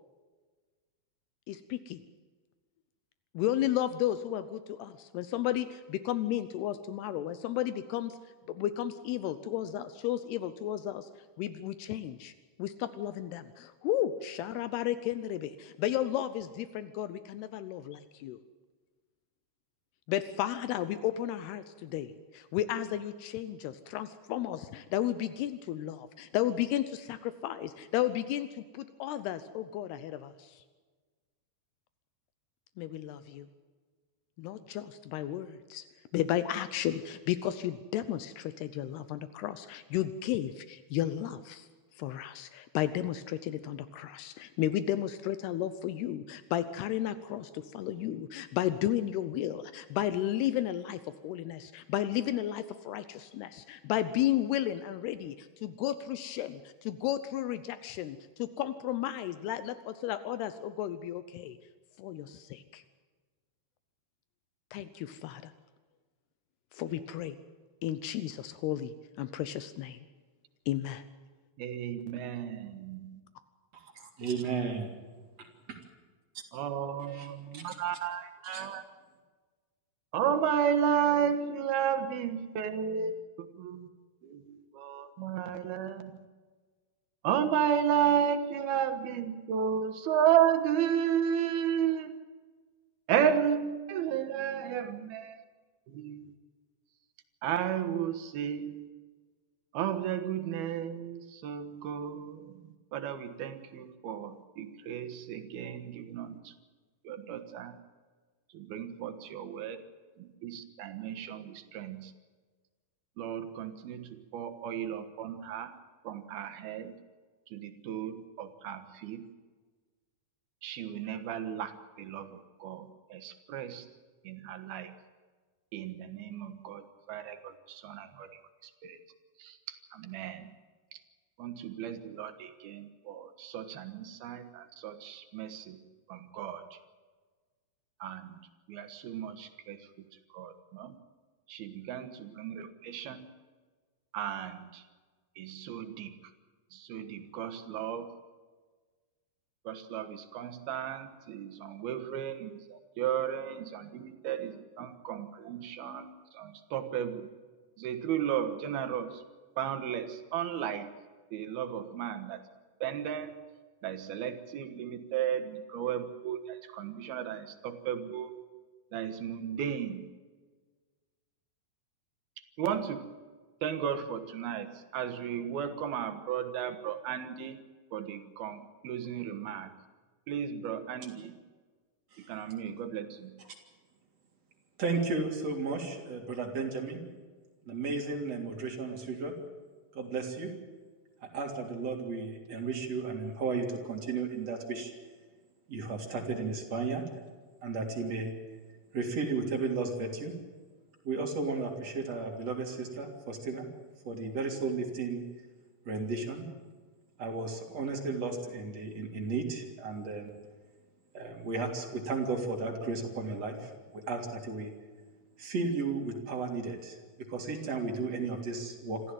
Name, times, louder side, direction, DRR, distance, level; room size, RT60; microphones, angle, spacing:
voice 1, 1.5-2.0 3.3-8.2 8.5-11.1 11.4-12.3 12.6-18.4 20.1-30.6 32.8-33.5 34.4-35.8 36.1-41.7 42.0-61.6 62.0-62.8 64.7-65.5 66.7-67.4 67.8-70.0 70.7-71.0, left 12 dB, 80° left, 13 dB, 2.8 m, -33 dB
voice 2, 71.6-73.0 76.5-78.8 80.1-83.9 84.2-86.1 87.2-92.2 93.1-95.4 95.9-96.3 97.4-98.9 99.7-102.6 102.9-106.5 107.0-107.8 108.5-109.8 110.2-112.1 113.2-115.8 116.0-116.9 117.5-119.3 120.6-123.9 124.2-124.9 125.7-129.0 129.4-130.5 130.9-131.0 131.4-135.8 136.1-136.8 138.0-138.4 138.7-139.9 140.3-141.0 141.5-143.3 144.1-144.8 145.4-146.2 146.7-148.1 149.7-157.3 157.8-159.2 159.6-160.9 161.3-162.4 162.8-163.4 163.8-168.4 168.9-170.1 172.6-173.1 173.6-177.6 177.9-179.7 180.3-181.4 182.2-183.4, right 9 dB, 75° right, 10 dB, 3.2 m, -33 dB
voice 3, 74.2-74.9 75.7-75.8 78.4-78.6 182.1-182.3 184.8-187.0 187.7-189.3 189.9-190.5 191.3-194.9 195.7-197.0 197.6-198.3 198.9-200.3 201.0-203.7 204.0-205.2 205.9-206.5 207.2-210.3 211.1-214.7 215.4-219.0, right 4 dB, 40° right, 1 dB, 4.1 m, -34 dB
26.5 x 14.5 x 9.1 m, 1.4 s
omnidirectional pair, 4.6 m